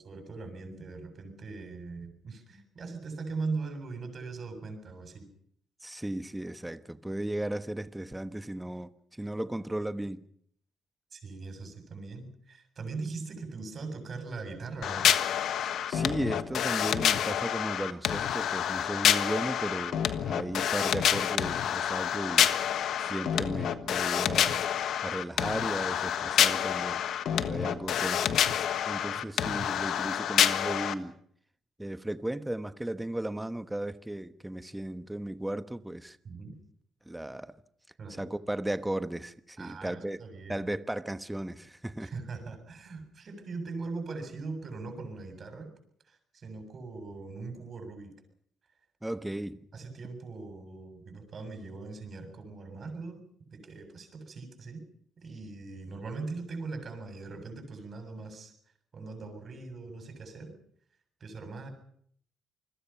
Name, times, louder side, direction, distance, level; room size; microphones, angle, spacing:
voice 1, 0.0-5.3 11.1-15.1 29.1-29.2 29.5-29.7 36.2-36.6 38.0-38.3 39.6-40.6 42.0-45.7 46.1-48.1 49.7-53.2 53.5-54.8 55.2-58.5 58.9-60.5 61.2-61.7, right 3 dB, 45° right, 7.5 m, -40 dB
voice 2, 5.8-10.2 15.6-22.6 23.0-24.6 25.0-27.0 27.3-28.4 28.9-31.2 31.8-36.2 37.0-37.5 38.1-40.2 40.5-42.1 49.0-49.6, right 1 dB, 10° right, 1.2 m, -35 dB
sound 1, 14.8-30.9, left 9 dB, 70° left, 1.4 m, -28 dB
28.0 x 21.5 x 5.9 m
cardioid pair, 90°, 0 cm